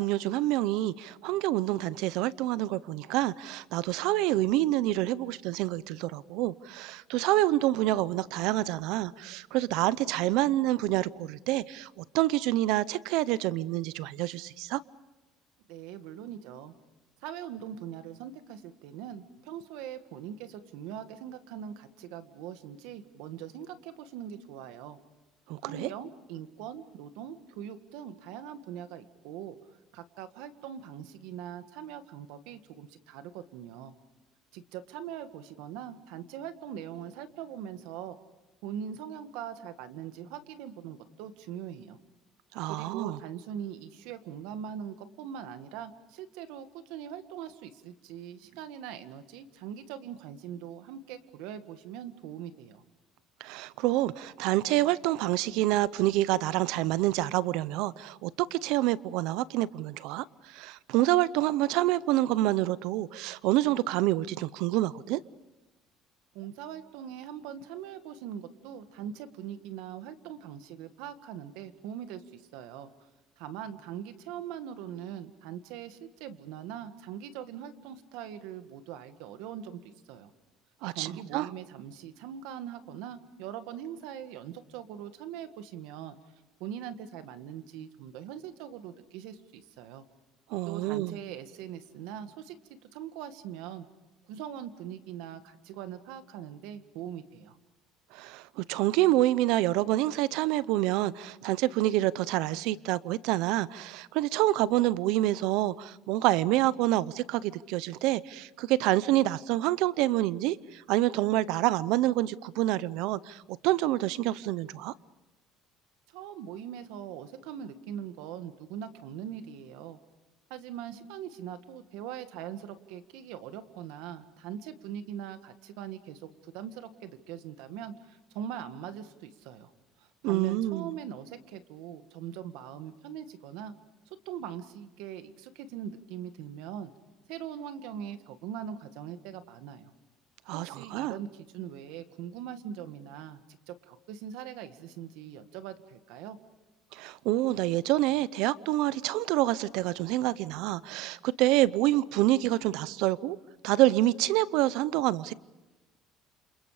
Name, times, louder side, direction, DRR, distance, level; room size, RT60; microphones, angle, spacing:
voice 1, 0.0-14.8 25.5-25.9 42.5-43.2 53.4-65.2 80.8-81.5 90.5-91.2 98.1-114.9 130.2-130.9 140.5-141.1 146.9-153.4 153.6-155.3, right 16 dB, 70° right, 19 dB, 0.7 m, -27 dB
voice 2, 15.7-16.7 17.2-25.0 25.6-29.6 29.9-33.9 34.5-38.2 38.6-42.0 42.7-52.8 66.3-72.9 73.4-79.8 80.1-80.3 80.9-86.2 86.6-90.0 90.7-92.6 92.9-93.9 94.3-97.6 116.1-120.0 120.5-129.7 130.0-133.7 134.3-136.9 137.3-139.9 140.5-143.4 143.7-146.4, right 9 dB, 90° right, 10 dB, 1.7 m, -41 dB
29.0 x 27.5 x 5.0 m, 1.1 s
cardioid pair, 180°, 0 cm